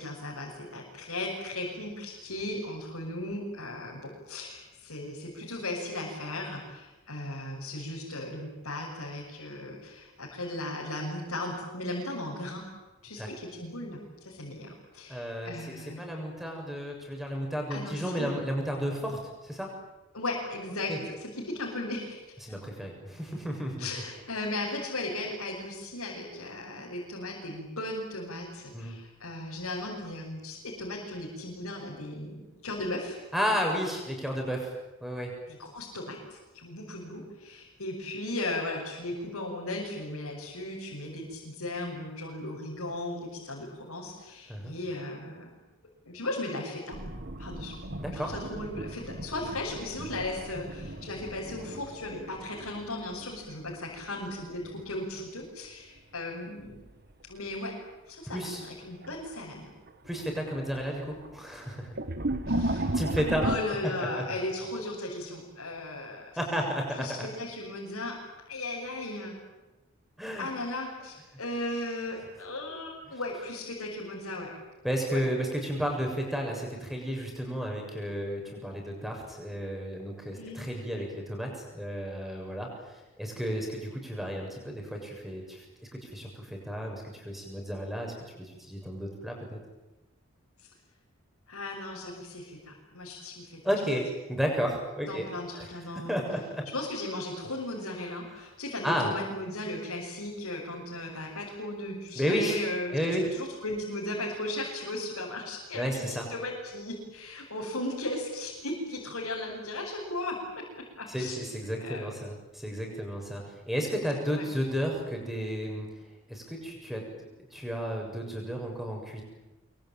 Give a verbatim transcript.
Hein, ça va, c'est pas très très compliqué entre nous. Euh, bon, c'est plutôt facile à faire. Euh, c'est juste une pâte avec euh, après de la, de la moutarde, mais la moutarde en grains. Tu sais, avec les petites boules, ça c'est meilleur. Euh, euh, c'est pas la moutarde, tu veux dire la moutarde de ah Dijon, mais la, la moutarde forte, c'est ça? Ouais, exact. C'est qui pique un peu le nez. C'est ma préférée. euh, mais après, tu vois, elle est quand même adoucie avec euh, des tomates, des bonnes tomates. Mmh. Euh, généralement, des, euh, tu sais, des tomates qui ont des petits boudins, là, des cœurs de bœuf. Ah oui, les cœurs de bœuf. Ouais, ouais. Des grosses tomates qui ont beaucoup de goût. Et puis, euh, voilà, tu les coupes en rondelles, tu les mets là-dessus, tu mets des petites herbes, genre de l'origan, des petites herbes de Provence. Uh-huh. Et, euh, et puis moi, je mets de la feta par-dessus. D'accord. Ça trop bon, la feta, soit fraîche, ou sinon je la laisse, je la fais passer au four, tu vois, mais pas très très longtemps, bien sûr, parce que je veux pas que ça crame ou que c'est trop caoutchouteux. Euh, mais ouais, ça, ça plus, avec une bonne salade. Plus feta que mozzarella, du coup. Type feta. Oh là là, elle est trop dure ta question. Euh, plus feta que mozza. Aïe aïe aïe. Ah là là. Euh, ouais, plus feta que mozza, ouais. Parce que, parce que tu me parles de feta, là c'était très lié justement avec, euh, tu me parlais de tarte, euh, donc c'était très lié avec les tomates, euh, voilà. Est-ce que, est-ce que du coup tu varies un petit peu, des fois tu fais, tu, est-ce que tu fais surtout feta, ou est-ce que tu fais aussi mozzarella, est-ce que tu les utilises dans d'autres plats peut-être? Ah non, j'avoue c'est feta, moi je suis team feta. Ok, d'accord, ok. Dans plein de trucs là-dedans. Je pense que j'ai mangé trop de mozzarella. Tu sais, t'as ah. des tomates mozza, le classique, quand euh, t'as pas trop de budget, oui. euh, oui, tu oui. peux toujours trouver une petite mozza pas trop chère, tu vas au supermarché. Ouais, c'est ça. Des tomates qui, en fond de caisse, qui, qui te regardent là et te disent achète-moi. C'est exactement euh, ça. C'est exactement ça. Et est-ce que tu as d'autres odeurs que des. Est-ce que tu, tu as, tu as d'autres odeurs encore en cuit?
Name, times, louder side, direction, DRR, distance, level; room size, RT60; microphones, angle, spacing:
voice 1, 0.0-12.6 13.0-16.0 17.7-18.3 20.1-22.2 23.8-33.2 35.5-45.5 46.0-47.0 47.4-47.8 48.1-56.8 57.3-57.7 58.1-59.7 62.5-63.0 63.4-66.3 66.9-68.2 68.5-69.4 70.4-74.5 75.1-75.2 80.4-80.6 91.5-93.6 95.1-96.2 96.6-103.0 103.3-111.4 111.8-112.1 114.3-114.5, left 2 dB, 90° left, -4 dB, 6.7 m, -36 dB
voice 2, 15.1-19.7 20.9-21.0 22.4-23.9 28.7-29.0 33.3-34.7 35.0-35.3 44.5-44.7 48.0-48.4 58.3-58.6 60.0-61.9 62.8-63.4 64.0-64.2 66.4-67.3 70.2-70.5 74.8-85.7 86.0-89.6 93.6-94.0 94.3-95.3 95.6-95.7 96.1-96.6 98.8-99.1 102.2-102.6 102.9-103.3 105.7-106.3 111.1-113.4 113.7-115.9 116.3-119.2, equal, ahead, 1 dB, 6.9 m, -32 dB
sound 1, 46.9-53.7 54.0-54.9 56.6-56.9 57.5-57.6 58.5-58.6 59.0-59.5 59.9-63.6, right 1 dB, 45° right, 1.6 m, -35 dB
26.0 x 23.0 x 9.2 m, 1.1 s
head